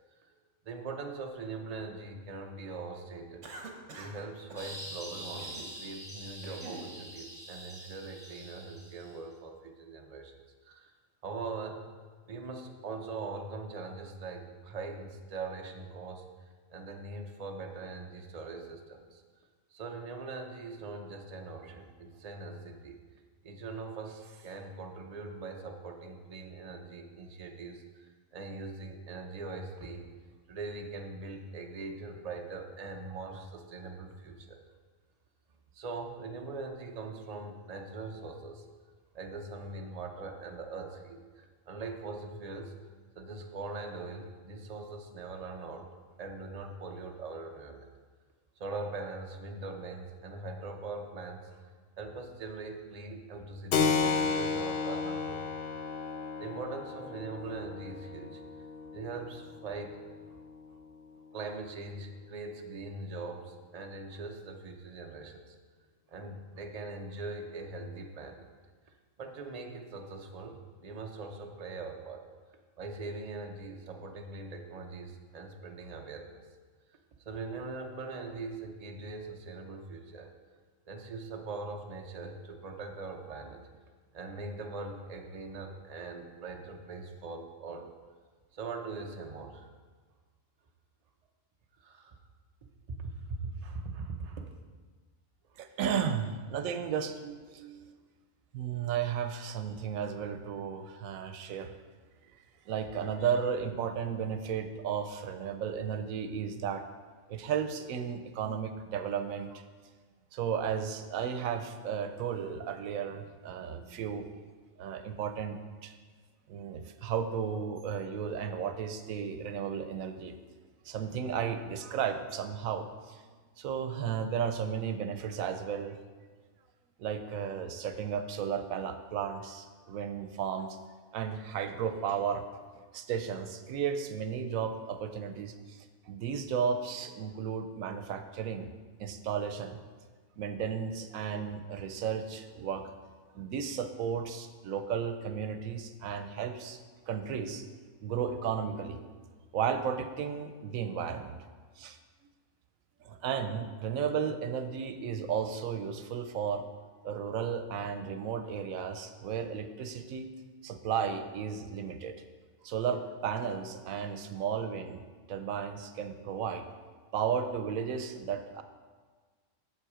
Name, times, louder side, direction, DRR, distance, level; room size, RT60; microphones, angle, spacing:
voice 1, 0.6-3.4 4.0-10.4 10.6-10.9 11.2-11.9 12.3-16.3 16.7-19.2 19.7-23.0 23.4-30.0 30.5-34.6 35.7-38.7 39.1-42.7 43.2-45.9 46.2-47.9 48.6-55.7 56.4-58.4 58.9-60.0 60.3-60.4 61.3-65.6 66.1-68.5 68.9-72.2 72.8-76.4 77.2-80.3 80.9-83.6 84.1-87.9 88.5-89.7 91.8-92.2 92.9-93.0 93.3-94.5 95.5-95.6 97.2-98.1, right 3 dB, 35° right, 3 dB, 0.7 m, -41 dB
Cough, 3.4-4.2 4.5-4.7 5.3-5.8 6.2-6.9, right 3 dB, 65° right, 1.3 m, -45 dB
sound 1, 4.6-9.1, right 1 dB, ahead, 1.7 m, -45 dB
Keyboard (musical), 53.7-61.9, left 5 dB, 60° left, 0.7 m, -34 dB
voice 2, 95.6-97.2 98.5-101.7 102.7-106.9 107.3-109.6 110.3-114.3 114.8-115.9 116.5-120.4 120.8-123.2 123.6-126.0 127.0-130.8 131.1-132.4 132.9-138.7 139.0-139.8 140.4-142.9 143.3-146.8 147.1-147.6 148.0-149.0 149.5-151.4 151.8-152.0 153.0-156.6 157.0-160.3 160.6-162.2 162.6-165.0 165.3-166.7 167.1-168.6, right 7 dB, 90° right, 9 dB, 1.0 m, -34 dB
7.6 x 6.9 x 4.9 m, 1.5 s
omnidirectional pair, 1.4 m